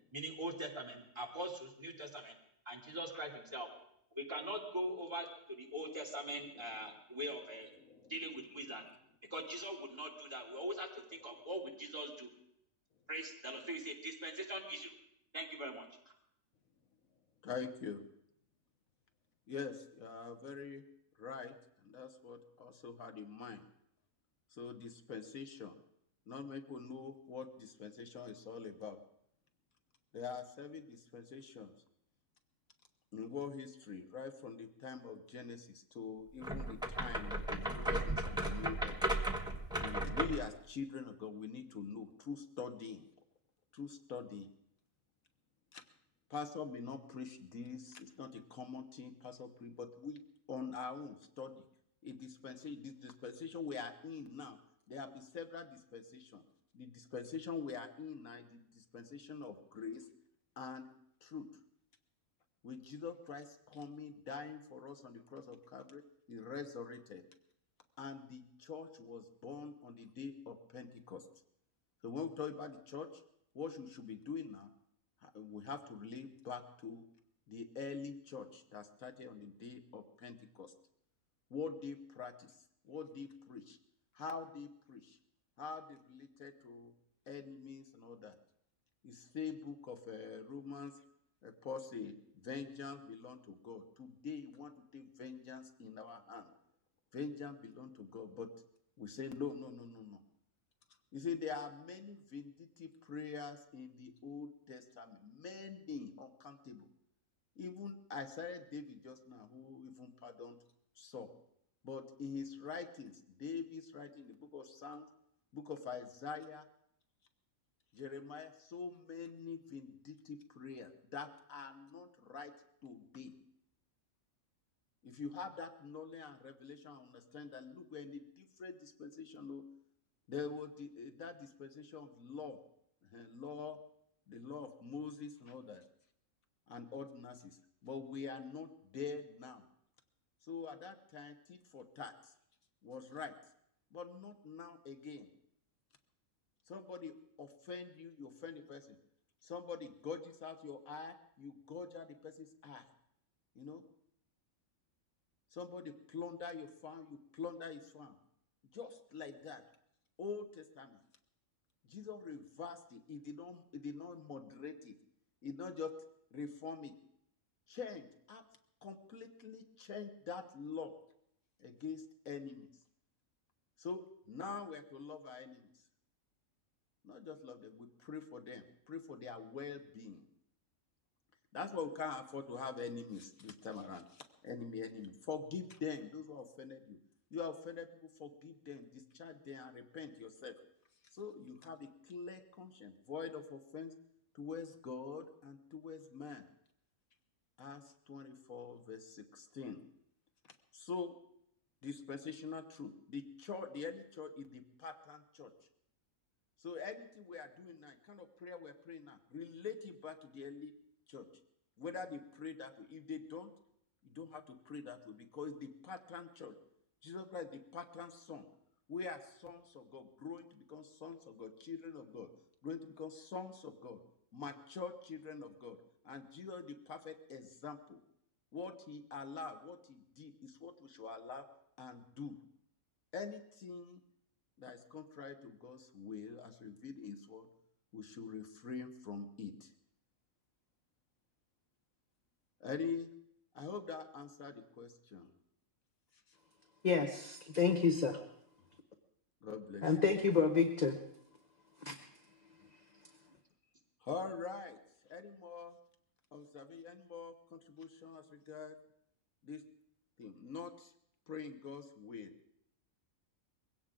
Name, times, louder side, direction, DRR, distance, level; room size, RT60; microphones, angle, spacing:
voice 1, 0.1-2.3 2.7-3.7 4.1-7.7 8.1-8.8 9.3-12.3 13.1-14.9 15.3-15.8, equal, 20° right, -2 dB, 3.0 m, -42 dB
voice 2, 7.8-8.1 11.3-11.4 17.4-18.0 19.5-20.8 21.2-21.5 21.8-23.7 24.5-25.8 26.3-29.0 30.1-31.7 33.1-39.0 39.7-43.0 43.7-44.5 45.7-45.8 46.3-50.2 50.5-51.6 52.0-54.6 54.9-56.4 56.7-60.1 60.6-60.9 61.2-61.5 62.6-66.0 66.3-67.2 68.0-71.3 72.0-73.2 73.5-74.7 75.2-77.0 77.5-80.7 81.5-82.5 82.8-83.8 84.1-85.2 85.6-86.9 87.3-88.4 89.0-91.0 91.4-96.5 97.1-98.5 99.0-100.2 101.1-106.9 107.6-110.6 111.0-111.3 111.8-115.1 115.5-116.7 117.9-122.5 122.8-123.4 125.0-129.6 130.3-132.6 133.0-133.8 134.3-135.8 136.7-139.6 140.4-142.3 142.8-143.3 143.9-145.3 146.7-149.0 149.4-152.9 153.5-153.8 155.5-158.2 158.7-159.6 160.2-161.0 161.9-164.9 165.4-165.9 166.3-166.9 167.7-168.4 168.8-170.9 171.6-172.7 173.8-175.7 177.0-180.2 181.5-187.0 187.3-190.6 191.1-193.9 194.3-196.5 197.6-199.9 200.7-201.2 201.8-205.5 206.6-210.7 211.1-211.3 211.8-213.5 214.0-216.6 217.0-218.5 218.9-222.3 222.6-224.0 224.3-225.8 226.0-228.0 228.5-231.4 231.8-232.4 233.1-234.0 234.6-237.5 237.9-239.7 242.6-243.1 243.5-245.3 246.3-246.4 249.4-250.0 254.0-254.8 255.0-255.8 256.3-258.7 259.4-259.6 260.2-260.9 261.3-262.3, left 5 dB, 80° left, 8 dB, 1.5 m, -45 dB
Wood Ratling, 36.4-40.5, right 1 dB, 5° right, 1.3 m, -36 dB
voice 3, 246.8-248.2 249.8-251.0 251.8-252.0, left 5 dB, 35° left, 5 dB, 1.0 m, -30 dB
21.5 x 16.5 x 3.8 m, 0.71 s
omnidirectional pair, 1.4 m